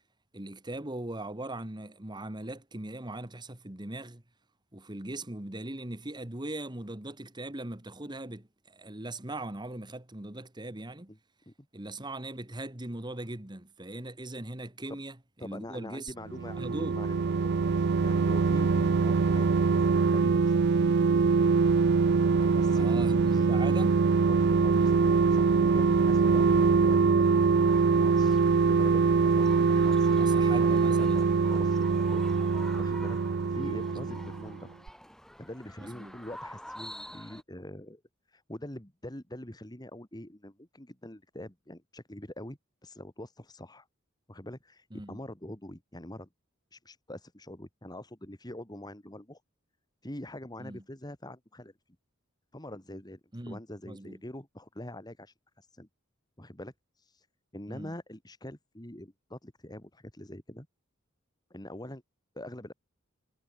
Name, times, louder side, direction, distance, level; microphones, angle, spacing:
voice 1, 0.3-4.2 4.7-11.1 11.7-15.2 15.4-16.1 16.6-17.0 22.7-24.0 24.7-25.0 30.2-31.5 31.9-32.0 33.9-34.2 35.8-36.2 44.9-45.2 50.6-50.8 53.3-53.6 53.8-54.2 57.7-57.9, right 1 dB, 20° right, 1.6 m, -40 dB
voice 2, 15.4-21.3 22.4-23.5 24.3-27.5 28.0-33.2 33.5-34.8 35.4-38.0 38.3-43.9 44.3-46.3 46.7-49.4 50.0-52.0 52.5-53.2 53.5-55.9 56.4-57.3 57.5-60.7 61.5-62.0 62.3-62.7, left 1 dB, 20° left, 2.5 m, -44 dB
sound 1, 16.1-34.6 34.9-35.0, right 4 dB, 55° right, 0.5 m, -24 dB
sound 2, 27.2-37.4, equal, ahead, 5.3 m, -49 dB
head